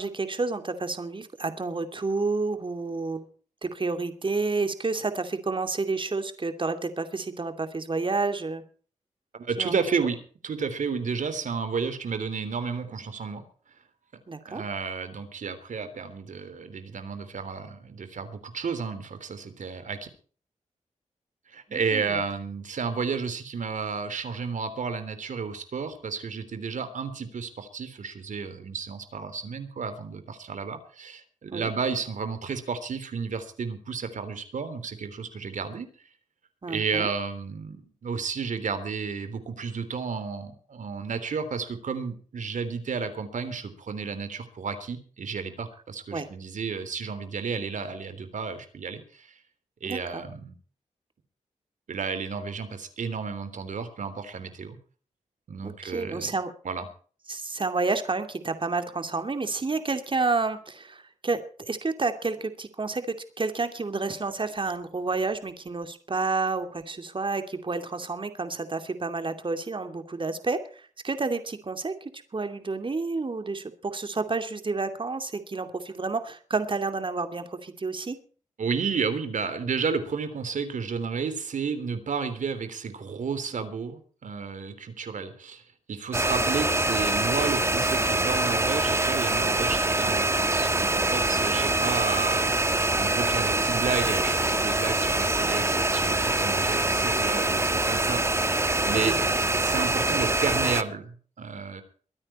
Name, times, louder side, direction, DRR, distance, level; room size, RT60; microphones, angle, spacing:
voice 1, 0.0-3.3 3.6-8.6 9.6-9.7 14.3-14.6 21.7-22.2 31.5-31.7 36.6-37.1 46.1-46.3 49.8-50.2 55.6-56.5 57.3-61.4 61.7-78.2 98.9-99.2, right 3 dB, 40° right, 8 dB, 2.7 m, -30 dB
voice 2, 9.3-10.2 10.4-13.4 14.4-20.0 21.5-35.9 36.7-49.4 49.8-50.6 51.9-54.8 55.5-56.3 56.6-56.9 78.6-85.6 85.9-92.5 93.0-101.8, right 5 dB, 75° right, 11 dB, 3.3 m, -32 dB
sound 1, 86.1-100.8, right 2 dB, 20° right, 1.4 m, -24 dB
23.5 x 9.8 x 4.4 m, 0.42 s
cardioid pair, 65°, 13 cm